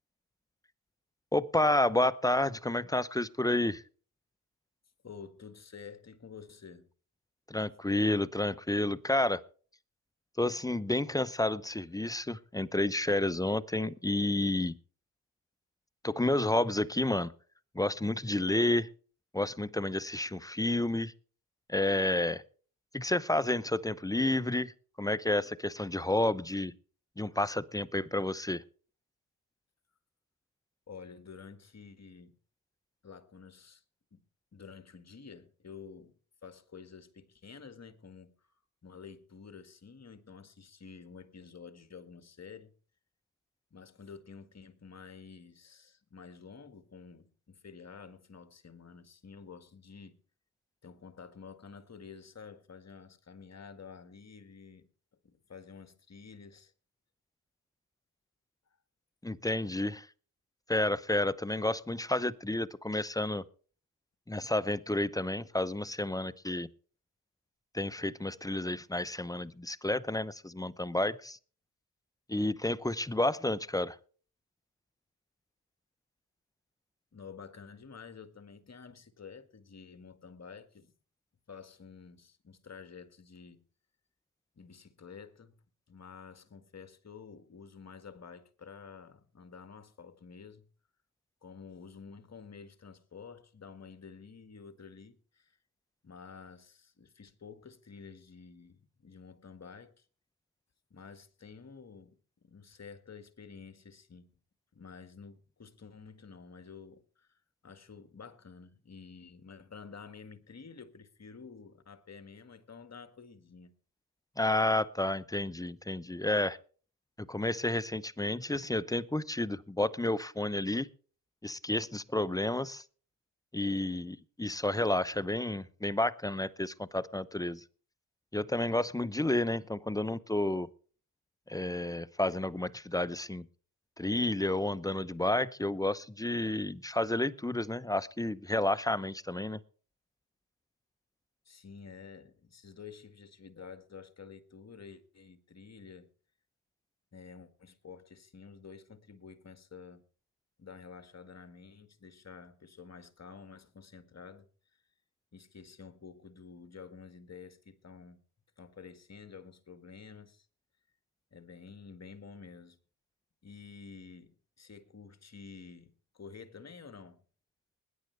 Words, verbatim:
Opa, boa tarde, como é que estão as coisas por aí? Oh, tudo certo e com você? Tranquilo, tranquilo. Cara, tô assim bem cansado do serviço, entrei de férias ontem e tô com meus hobbies aqui, mano. Gosto muito de ler, gosto muito também de assistir um filme. É... O que que você faz aí no seu tempo livre? Como é que é essa questão de hobby, de, de um passatempo aí pra você? Olha, durante lacunas durante o dia, eu faço coisas pequenas, né, como uma leitura assim, ou então assistir um episódio de alguma série. Mas quando eu tenho um tempo mais mais longo, com um feriado, um final de semana assim, eu gosto de ter um contato maior com a natureza, sabe? Fazer umas caminhadas ao ar livre, fazer umas trilhas. Entendi. Fera, fera. Também gosto muito de fazer trilha, tô começando nessa aventura aí também. Faz uma semana que tenho feito umas trilhas aí finais de semana de bicicleta, né? Nessas mountain bikes. E tenho curtido bastante, cara. Não, bacana demais. Eu também tenho uma bicicleta de mountain bike. Faço uns, uns trajetos de, de bicicleta, mas confesso que eu uso mais a bike para andar no asfalto mesmo. Como uso muito como meio de transporte, dá uma ida ali e outra ali. Mas fiz poucas trilhas de, de mountain bike, mas tenho uma certa experiência assim. Mas não costumo muito não, mas eu acho bacana. E mas para andar mesmo em trilha, eu prefiro a pé mesmo, ou então dar uma corridinha. Ah, tá, entendi, entendi. É, eu comecei recentemente e assim, eu tenho curtido. Boto meu fone ali, esqueço dos problemas e, e só relaxa. É bem, bem bacana, né? Ter esse contato com a natureza. E eu também gosto muito de ler, né? Então, quando eu não tô é, fazendo alguma atividade assim, trilha ou andando de bike, eu gosto de, de fazer leituras, né? Acho que relaxa a mente também, né? Sim, é esses dois tipos de atividades, eu acho que a leitura e, e trilha é um, um esporte assim, os dois contribuem com essa dar uma relaxada na mente, deixar a pessoa mais calma, mais concentrada, e esquecer um pouco do, de algumas ideias que estão que estão aparecendo, de alguns problemas. É bem, bem bom mesmo. E você curte correr também ou não?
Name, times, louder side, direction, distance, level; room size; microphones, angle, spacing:
voice 1, 1.3-3.8 7.5-9.4 10.4-14.7 16.0-17.3 17.7-18.9 19.3-21.1 21.7-22.4 22.9-24.7 25.0-26.7 27.2-28.6 59.2-60.1 60.7-63.4 64.3-66.7 67.7-71.4 72.3-74.0 114.4-116.6 117.2-120.9 121.4-122.8 123.5-127.6 128.3-130.7 131.5-133.4 134.0-139.6, left 1 dB, 10° left, 0.8 m, -30 dB
voice 2, 5.0-6.9 30.9-32.4 33.0-33.8 34.1-34.2 34.5-36.1 36.4-38.3 38.8-42.7 43.7-50.2 50.8-54.9 55.2-56.7 77.1-80.9 81.5-83.6 84.6-85.5 85.9-90.7 91.4-95.6 96.0-100.1 100.9-102.2 102.4-104.3 104.7-113.7 141.5-146.1 147.1-150.0 150.6-154.5 155.3-158.2 158.6-160.5 161.3-162.8 163.4-167.2, left 5 dB, 35° left, 1.8 m, -50 dB
20.5 x 10.5 x 3.4 m
supercardioid pair, 50°, 42 cm